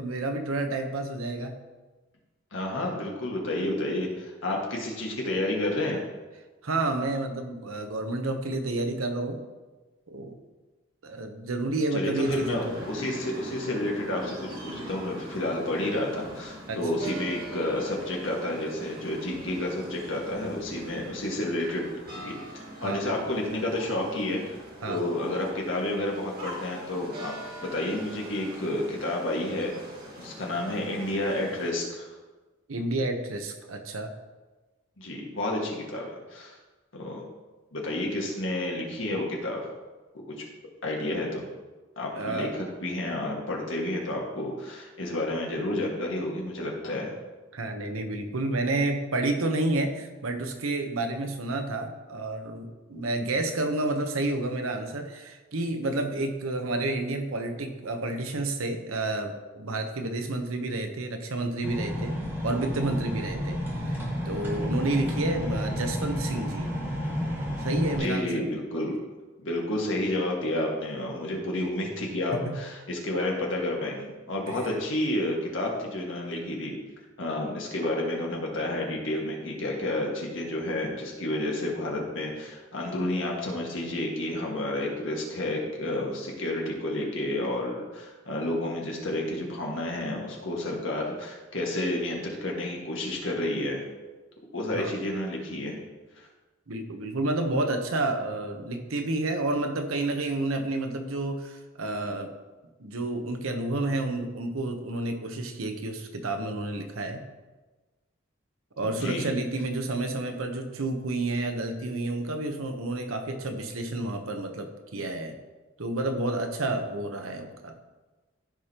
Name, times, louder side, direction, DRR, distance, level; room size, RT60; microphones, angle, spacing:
voice 1, 0.0-1.5 6.6-9.4 10.1-10.4 11.0-12.7 16.7-16.8 22.8-23.1 24.8-25.0 32.7-34.1 42.1-42.6 47.5-62.2 62.4-64.0 64.2-66.7 67.6-68.5 72.3-72.5 74.5-74.6 94.7-94.9 96.7-102.3 102.8-107.2 108.8-115.4 115.8-117.8, right 2 dB, 85° right, 6 dB, 0.9 m, -30 dB
voice 2, 2.5-6.0 11.9-22.4 22.8-24.4 24.9-27.3 27.6-29.7 30.2-32.1 35.0-36.6 36.9-37.2 37.7-39.6 40.3-40.4 40.8-41.4 42.0-47.1 67.9-69.0 69.4-76.7 77.2-93.8 94.5-95.8 96.2-96.3 108.8-109.3, left 1 dB, 70° left, -1 dB, 1.8 m, -30 dB
sound 1, 12.2-31.7, right 1 dB, 45° right, 1.8 m, -42 dB
Refrigerator Running (interior), 61.6-68.0, equal, 10° right, 1.7 m, -31 dB
14.0 x 5.1 x 2.9 m, 1.2 s
head